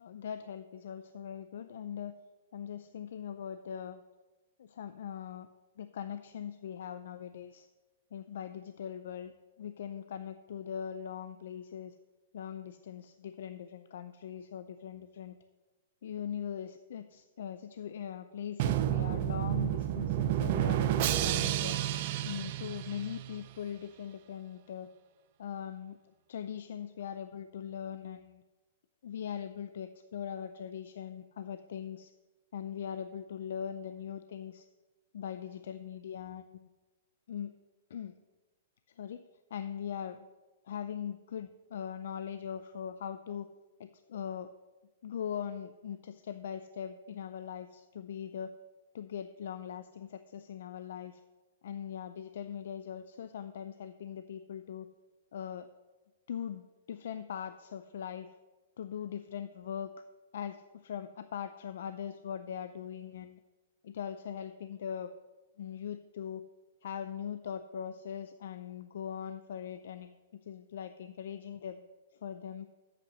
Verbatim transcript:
Uh, that help is also very good, and uh, I'm just thinking about the some uh, the connections we have nowadays in by digital world. We can connect to the long places, long distance, different different countries or different different universe. It's uh, situ- uh, places we are long distances. We are connected to many people, different different uh, um, traditions. We are able to learn, and we are able to explore our tradition, our things, and we are able to learn the new things by digital media. And mm, sorry, and we are having good uh, knowledge of uh, how to ex- uh, go on into step by step in our lives to be the to get long lasting success in our life. And yeah, digital media is also sometimes helping the people to uh, do different parts of life, to do different work as from apart from others what they are doing. And it also helping the youth to have new thought process and go on for it. And it, it is like encouraging them for them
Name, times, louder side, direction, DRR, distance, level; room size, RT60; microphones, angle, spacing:
voice 1, 0.0-2.1 2.5-4.0 4.6-5.5 5.8-7.7 8.1-9.3 9.6-12.0 12.3-15.4 16.0-21.8 22.2-24.9 25.4-26.0 26.3-28.4 29.0-32.1 32.5-34.7 35.1-36.7 37.3-37.5 37.9-38.1 39.0-39.2 39.5-40.3 40.6-43.5 43.8-44.5 45.0-48.5 48.9-51.2 51.6-54.9 55.3-55.7 56.3-58.3 58.8-59.9 60.3-63.4 63.8-65.1 65.6-66.4 66.8-70.2 70.4-72.7, left 8 dB, 65° left, 11 dB, 0.4 m, -41 dB
Drum, 18.6-23.4, right 12 dB, 40° right, 0.4 m, -30 dB
8.1 x 5.8 x 6.4 m, 1.2 s
hypercardioid pair, 170°, 0 cm